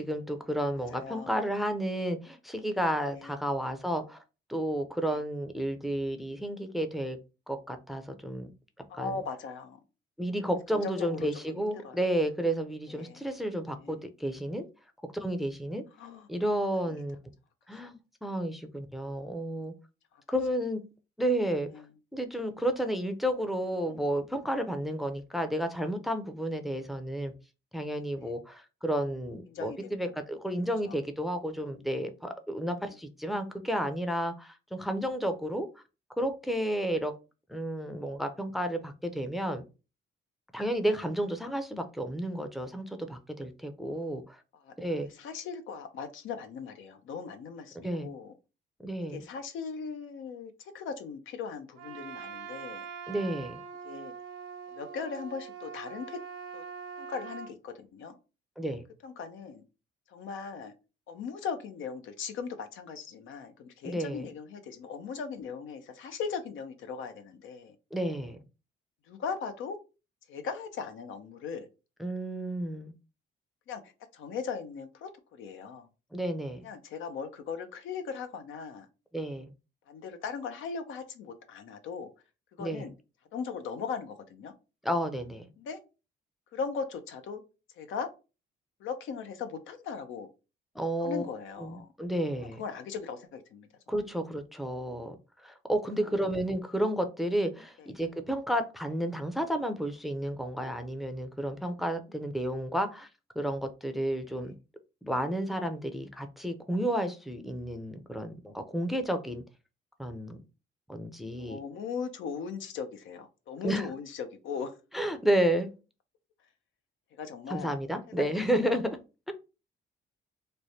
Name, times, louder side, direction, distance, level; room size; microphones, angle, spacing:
voice 1, 0.0-4.2 4.5-7.2 7.5-8.5 8.9-9.1 10.2-14.6 15.1-15.8 16.3-17.2 17.7-19.7 20.3-20.8 21.2-21.7 22.1-27.3 27.7-35.7 36.2-37.1 37.5-39.6 40.5-44.4 44.8-45.1 47.8-48.1 48.8-49.2 53.1-53.6 58.6-58.9 63.8-64.2 67.9-68.4 72.0-72.9 76.1-76.6 79.1-79.5 82.6-82.9 84.8-85.4 90.7-91.2 91.6-92.6 93.9-95.2 95.4-103.1 103.4-104.5 105.0-109.4 110.0-110.4 110.9-111.6 113.6-113.9 114.9-115.7 117.5-119.0 119.3-119.4, right 1 dB, ahead, 0.5 m, -31 dB
voice 2, 0.9-1.4 3.1-3.3 5.1-5.2 8.9-9.8 10.7-12.0 12.9-13.3 13.8-14.0 16.0-16.3 16.9-17.0 19.6-19.7 21.7-21.9 23.9-24.0 28.2-28.3 29.5-30.1 30.9-31.0 31.7-31.9 32.9-33.0 44.6-44.7 45.0-48.3 49.1-52.9 53.8-54.1 54.7-56.2 56.5-56.6 57.0-58.2 59.0-59.6 60.1-60.7 61.1-67.7 69.1-69.8 70.3-71.7 73.7-75.9 76.6-78.9 79.9-82.1 82.6-82.9 83.3-84.5 85.6-85.8 86.5-87.4 87.8-88.1 88.8-90.3 91.0-91.9 92.6-93.7 96.0-96.2 97.8-97.9 104.3-104.5 111.4-114.8 117.2-117.8 118.1-118.4, left 5 dB, 80° left, 0.7 m, -39 dB
Trumpet, 51.8-57.5, right 6 dB, 75° right, 1.0 m, -43 dB
3.2 x 2.1 x 4.0 m
cardioid pair, 90°, 20 cm